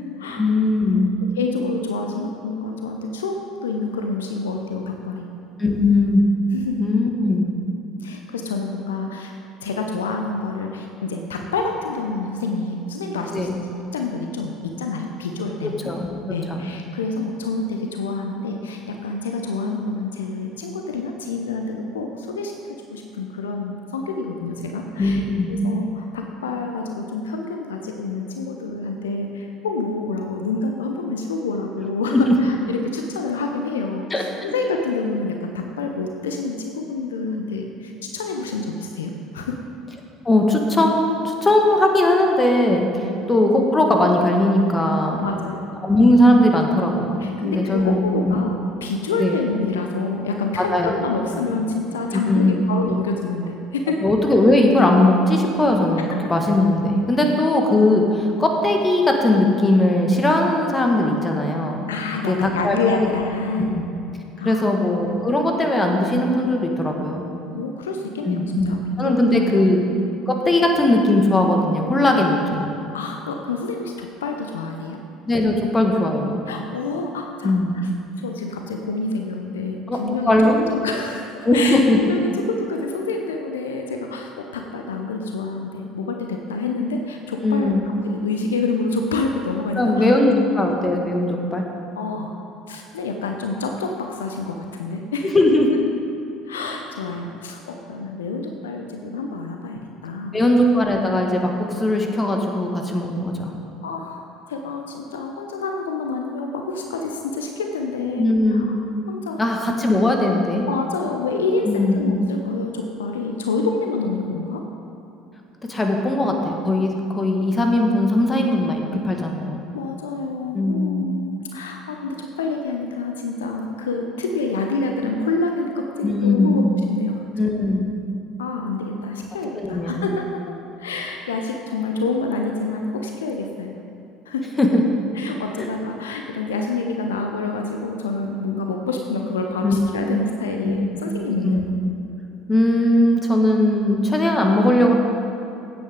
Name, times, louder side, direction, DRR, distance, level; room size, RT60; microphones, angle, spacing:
voice 1, 0.4-1.1 5.6-6.3 6.8-7.5 13.3-13.6 15.6-16.1 16.5-16.7 25.0-25.5 32.1-32.4 34.1-34.2 40.2-42.9 43.3-45.3 45.8-48.4 49.2-49.4 50.6-50.9 51.3-51.4 52.1-52.7 54.0-61.9 62.2-63.1 63.6-63.8 64.4-67.3 68.2-69.8 70.3-72.7 75.3-76.4 77.4-77.7 79.9-80.0 80.3-80.6 81.4-82.0 87.4-87.9 89.8-91.6 95.2-95.7 100.3-103.5 108.2-108.6 109.4-110.7 111.7-112.1 115.6-119.7 120.5-121.0 126.0-126.7 127.3-127.8 129.5-130.1 134.6-134.8 135.6-135.7 139.6-139.8 140.6-141.0 141.4-141.7 142.5-144.9, left 1 dB, 20° left, 2 dB, 1.7 m, -19 dB
voice 2, 1.4-3.4 3.6-5.3 6.5-6.8 8.0-9.3 9.6-13.5 13.9-15.9 16.3-22.5 22.9-25.2 25.5-39.6 43.0-43.2 45.2-45.6 47.2-54.0 57.2-57.3 61.9-63.8 64.4-64.7 67.5-68.8 69.0-69.7 72.9-75.0 76.5-77.9 78.2-87.7 88.0-90.2 91.9-92.3 92.7-95.3 96.5-100.4 103.8-104.2 104.5-108.7 109.1-109.4 110.0-110.1 110.7-114.6 119.7-127.3 127.5-127.6 128.4-133.7 134.3-134.4 135.1-141.6, left 3 dB, 80° left, 3 dB, 0.7 m, -27 dB
13.5 x 9.4 x 3.7 m, 2.8 s
figure-of-eight pair, 60°, 0 cm